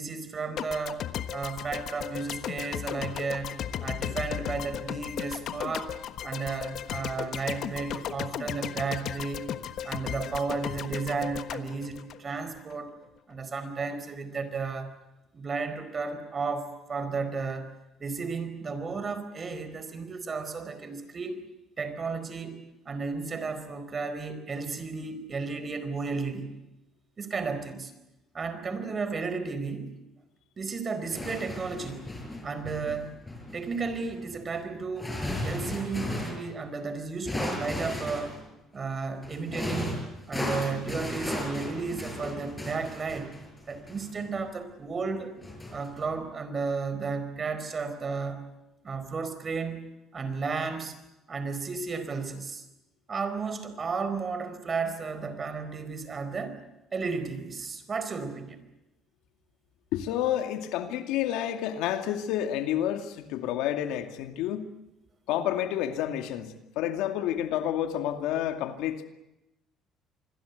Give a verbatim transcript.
This is from the uh, factor of user case like uh, uh, defined by the being small and uh, uh, lightweight, often the battery and the power is designed and easy to transport, and sometimes with that uh, blind to turn off for that uh, receiving the over of air. The singles also that can screen technology and instead of uh, gravity L C D, L E D and O L E D, this kind of things. And coming to the L E D T V, this is the display technology, and uh, technically it is a type into L C D T V, and uh, that is used to light up uh, uh, imitating and uh, D L Ds and L E Ds for the backlight. The instant of the old uh, cloud and uh, the cracks of the uh, floor screen and lamps and the C C F Ls. Almost all modern flats, uh, the panel T Vs are the L E D T Vs. What's your opinion? So it's completely like NASA's endeavors to provide an extensive comparative examinations. For example, we can talk about some of the complete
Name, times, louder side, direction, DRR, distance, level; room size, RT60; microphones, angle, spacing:
voice 1, 0.0-5.9 6.2-9.5 9.8-12.9 13.3-14.9 15.3-17.7 18.0-21.4 21.8-22.6 22.8-26.6 27.2-27.9 28.3-29.9 30.6-32.0 32.4-33.1 33.5-35.2 35.4-38.4 38.7-43.3 43.7-45.3 45.7-48.4 48.8-49.9 50.1-51.0 51.3-52.6 53.1-56.6 56.9-58.6, right 4 dB, 30° right, 11 dB, 4.4 m, -33 dB
sound 1, 0.6-12.8, left 10 dB, 60° left, 1.3 m, -35 dB
sound 2, 31.1-36.5 37.3-38.4 39.2-44.4 45.4-46.1, left 1 dB, 10° left, 7.7 m, -35 dB
voice 2, 59.9-64.7 65.3-69.1, left 11 dB, 85° left, 6 dB, 2.4 m, -29 dB
27.0 x 21.5 x 8.2 m, 0.93 s
cardioid pair, 115°, 0 cm